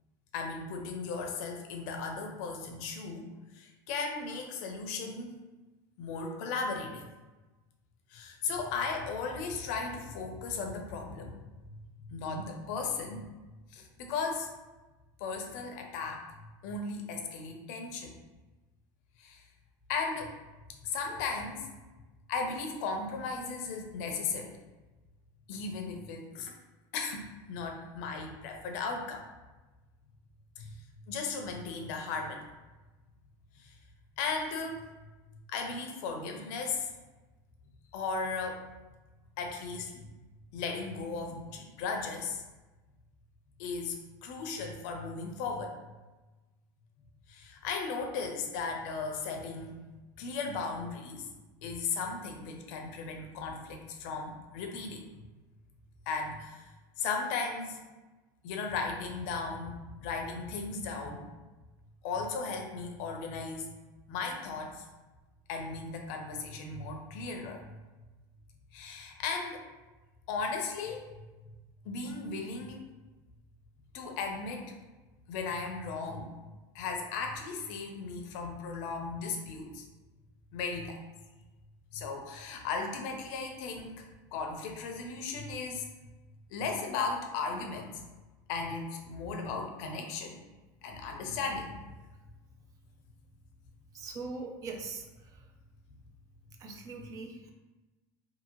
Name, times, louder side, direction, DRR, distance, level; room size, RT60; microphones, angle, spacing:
voice 1, 0.3-3.3 3.5-5.3 6.0-7.1 8.1-11.3 11.7-13.3 13.7-14.5 15.2-16.2 16.6-18.1 19.2-19.4 19.9-20.3 20.8-21.7 22.3-24.5 25.5-26.5 26.9-29.2 30.6-30.7 31.1-32.5 33.6-33.7 34.2-34.9 35.5-36.9 37.9-38.6 39.4-40.1 40.5-42.4 43.6-45.8 47.3-49.8 50.2-51.3 51.6-55.1 56.1-56.7 57.0-57.8 58.4-59.8 60.0-61.2 62.0-63.7 64.1-64.8 65.5-67.7 68.7-69.6 70.3-71.1 71.8-72.8 73.9-74.7 75.3-76.3 76.7-79.9 80.5-81.0 81.9-85.8 86.5-88.0 88.5-90.4 90.8-91.7, left 4 dB, 75° left, 3 dB, 0.5 m, -36 dB
voice 2, 93.9-95.5 96.6-97.5, right 4 dB, 35° right, 3 dB, 0.4 m, -41 dB
2.7 x 2.6 x 2.8 m, 1.1 s
cardioid pair, 155°, 10 cm